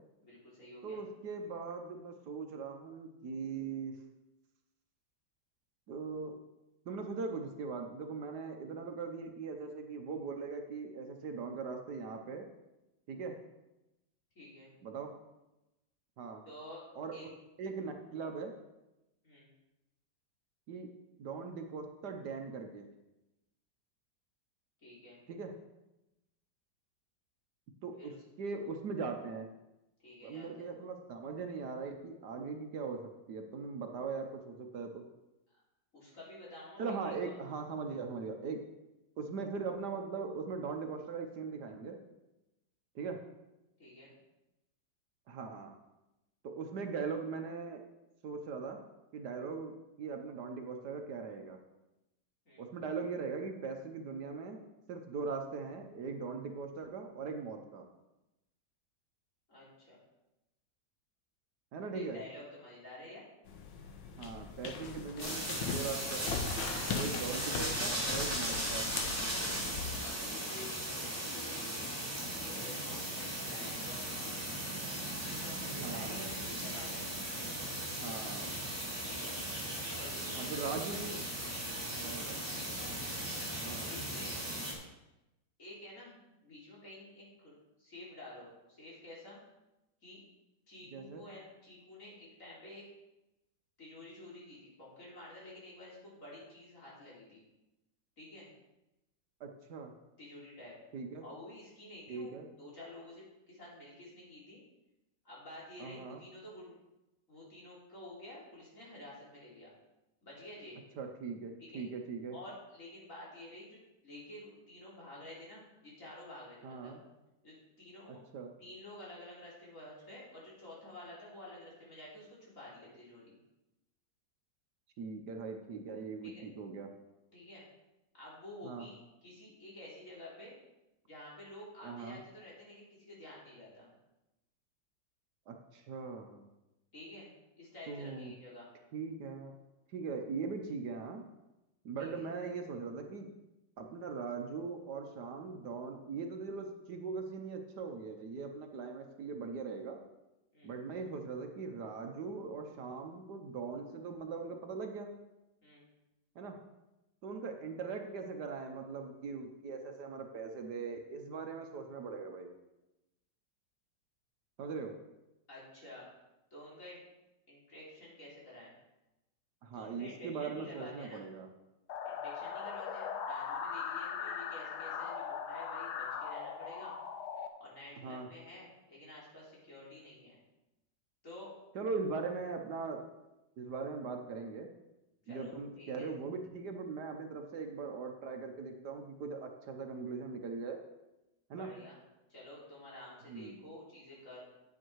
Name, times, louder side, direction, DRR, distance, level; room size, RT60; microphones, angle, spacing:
voice 1, 0.2-1.0 14.4-14.7 16.5-16.9 17.1-17.3 19.2-19.5 24.8-25.2 28.0-28.2 30.0-30.7 35.9-37.4 43.8-44.1 52.5-52.6 59.5-60.0 61.9-63.2 70.0-71.9 72.3-74.3 75.2-77.0 79.0-79.4 79.9-81.0 81.6-82.7 83.9-84.4 85.6-89.4 90.0-90.2 90.7-92.9 93.8-97.4 98.2-98.5 100.2-100.8 101.2-104.6 105.2-106.8 107.3-109.7 110.2-110.8 111.6-111.8 112.3-117.0 117.4-118.2 118.6-123.3 126.2-126.4 127.3-127.6 128.1-130.6 131.0-133.9 136.9-138.7 142.0-142.3 150.5-150.7 155.6-155.8 165.5-166.1 166.5-167.0 167.5-168.7 169.7-171.2 172.1-176.9 177.6-180.4 181.2-181.5 185.2-186.1 191.5-192.0 192.3-194.4, left 1 dB, 45° left, -6 dB, 3.7 m, -51 dB
voice 2, 0.8-4.0 5.9-6.3 6.9-12.5 13.1-13.4 14.8-15.1 16.2-16.4 17.0-17.1 17.6-18.5 20.7-20.9 21.2-22.9 25.3-25.5 27.8-28.1 28.4-29.5 30.2-35.0 36.8-38.6 39.2-42.0 42.9-43.2 45.3-45.7 46.4-47.8 48.2-48.8 49.1-51.6 52.6-54.6 54.9-57.8 61.7-62.2 64.2-66.4 66.9-68.8 75.8-76.2 78.0-78.5 80.3-81.3 81.9-82.4 83.6-83.9 90.9-91.2 99.4-99.9 100.9-101.3 102.1-102.5 105.8-106.2 111.0-112.4 116.6-117.0 118.3-118.5 125.0-126.9 128.6-128.9 131.8-132.2 135.5-136.4 137.9-138.3 138.9-139.5 139.9-141.2 141.8-143.3 143.8-150.0 150.6-155.1 156.3-156.6 157.2-162.5 164.6-164.9 169.6-171.5 178.0-178.3 181.7-183.0 183.6-184.7 185.3-190.8 191.5-191.7 193.3-193.6, right 5 dB, 65° right, 4 dB, 1.4 m, -40 dB
sound 1, 63.5-70.0, left 5 dB, 90° left, 1.8 m, -40 dB
sound 2, 65.2-84.7, right 1 dB, 15° right, 2.5 m, -37 dB
sound 3, 171.9-177.5, left 7 dB, 70° left, 1.2 m, -39 dB
9.1 x 8.3 x 4.6 m, 0.96 s
omnidirectional pair, 2.0 m